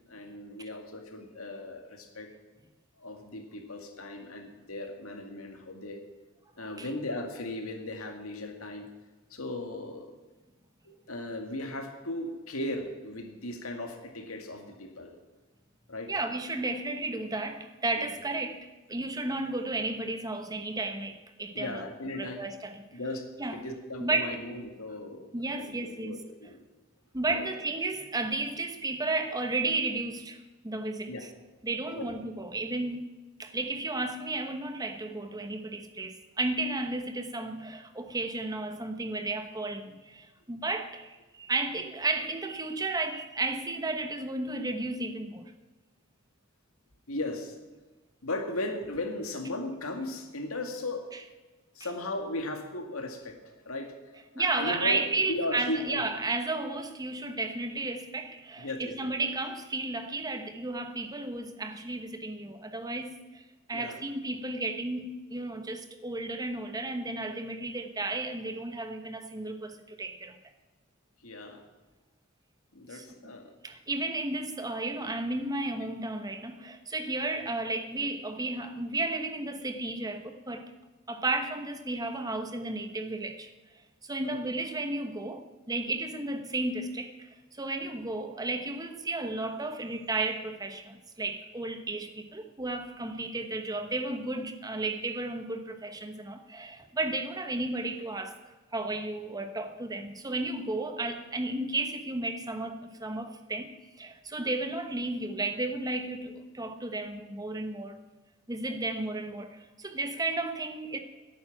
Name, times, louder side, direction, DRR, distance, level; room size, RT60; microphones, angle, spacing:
voice 1, 0.1-2.3 3.0-6.0 6.6-8.9 9.3-10.1 10.8-15.1 15.9-16.1 18.0-18.1 21.5-22.4 22.9-23.2 23.5-25.2 25.5-26.6 27.3-27.5 31.1-31.2 31.9-32.1 47.1-47.6 48.2-51.0 51.8-56.0 58.6-58.9 63.7-64.0 71.2-71.6 72.7-73.5 84.2-84.4 87.8-87.9, left 1 dB, 85° left, 4 dB, 2.1 m, -37 dB
voice 2, 16.1-21.9 22.2-22.8 23.4-23.6 24.0-24.4 25.3-26.2 27.1-30.4 30.6-31.1 31.6-33.1 33.4-45.5 54.3-63.4 63.7-70.4 72.9-73.3 73.6-80.7 81.1-83.5 84.0-103.7 104.0-108.0 108.5-111.0, right 2 dB, 20° right, 7 dB, 1.0 m, -33 dB
11.0 x 9.0 x 8.8 m, 1.2 s
head